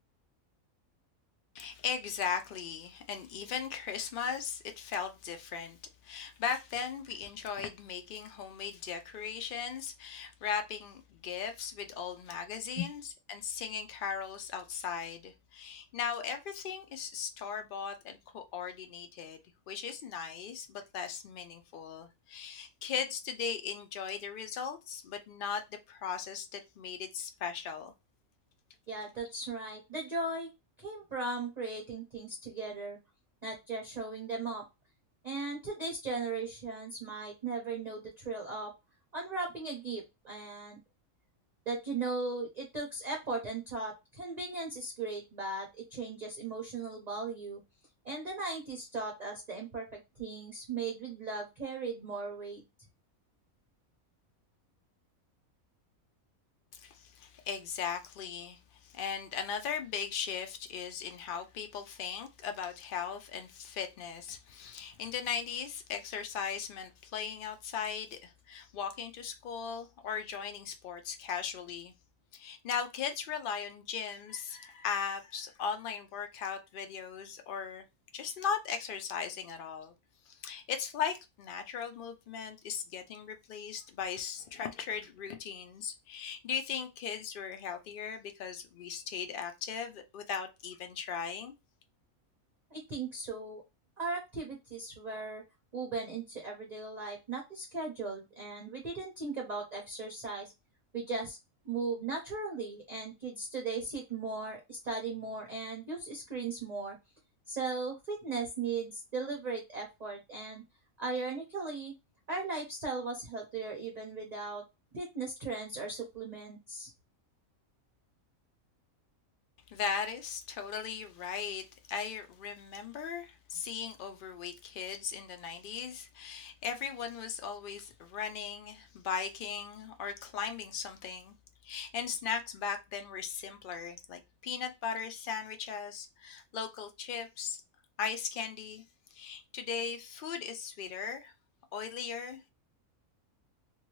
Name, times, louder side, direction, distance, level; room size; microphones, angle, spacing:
voice 1, 1.5-13.0 13.3-19.4 19.7-27.9 56.7-71.9 72.3-77.8 78.1-79.9 80.3-91.5 119.7-131.3 131.6-137.6 138.0-138.8 139.1-141.3 141.7-142.5, left 7 dB, 75° left, 0.4 m, -38 dB
voice 2, 28.9-30.5 30.8-33.0 33.4-34.7 35.2-38.7 39.1-40.8 41.7-47.6 48.0-52.6 92.7-93.6 94.0-95.4 95.7-100.5 100.9-101.4 101.6-107.0 107.5-110.6 111.0-111.9 112.3-114.6 114.9-116.9, right 3 dB, 40° right, 0.6 m, -37 dB
2.7 x 2.3 x 3.0 m
omnidirectional pair, 1.5 m